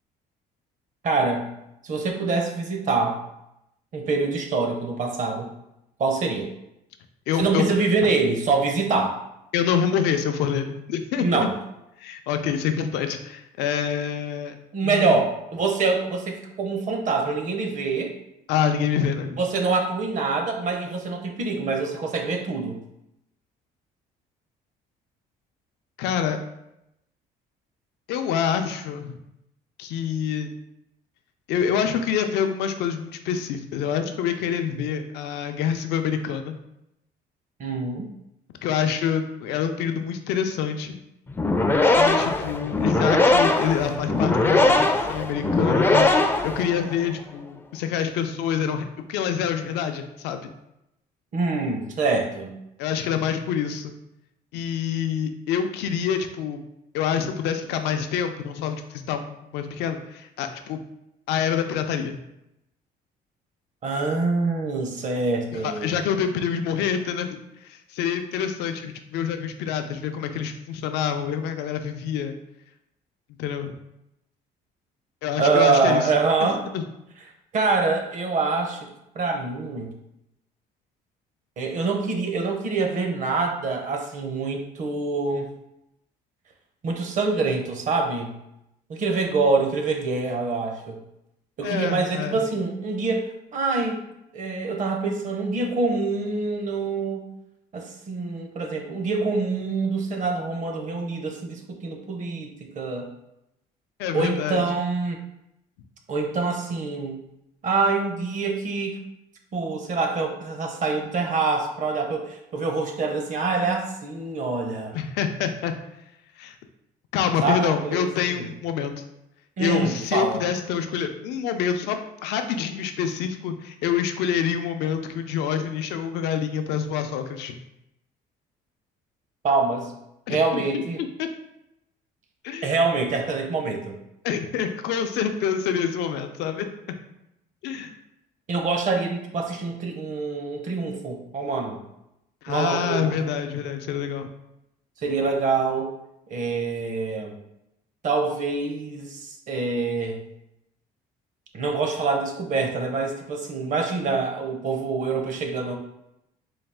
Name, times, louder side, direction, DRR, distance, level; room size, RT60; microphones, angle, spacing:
voice 1, 1.0-1.5 1.8-3.2 3.9-5.5 6.0-6.5 7.3-9.2 11.2-11.6 14.7-18.1 19.4-22.8 37.6-38.1 51.3-52.6 63.8-66.0 75.4-76.6 77.5-78.9 79.1-79.9 81.6-85.5 86.8-88.3 88.9-91.0 91.6-94.0 94.3-97.3 97.7-103.1 104.1-105.2 106.1-107.2 107.6-109.1 109.5-115.0 117.4-118.5 119.6-120.4 129.4-129.9 130.3-131.0 132.6-134.0 138.5-141.8 142.5-143.1 145.0-145.9 146.3-147.3 148.0-150.2 151.5-155.8, right 4 dB, 50° right, 3 dB, 0.7 m, -25 dB
voice 2, 7.3-7.6 9.5-11.5 12.0-14.5 14.8-15.2 18.5-19.4 26.0-26.4 28.1-29.2 29.8-30.5 31.5-36.6 38.6-41.0 41.9-50.5 52.8-53.9 54.5-56.6 56.9-60.8 61.3-62.2 65.5-72.4 73.4-73.7 75.2-76.1 76.4-76.8 91.6-92.4 104.0-104.6 114.9-115.7 116.4-116.6 117.1-118.9 119.6-127.6 130.3-130.8 131.2-131.3 132.4-132.7 134.2-136.7 137.6-137.9 142.4-144.3, left 8 dB, 85° left, 7 dB, 0.5 m, -26 dB
sound 1, 41.3-47.0, left 2 dB, 15° left, 0.3 m, -20 dB
3.9 x 2.4 x 3.4 m, 0.85 s
cardioid pair, 110°, 17 cm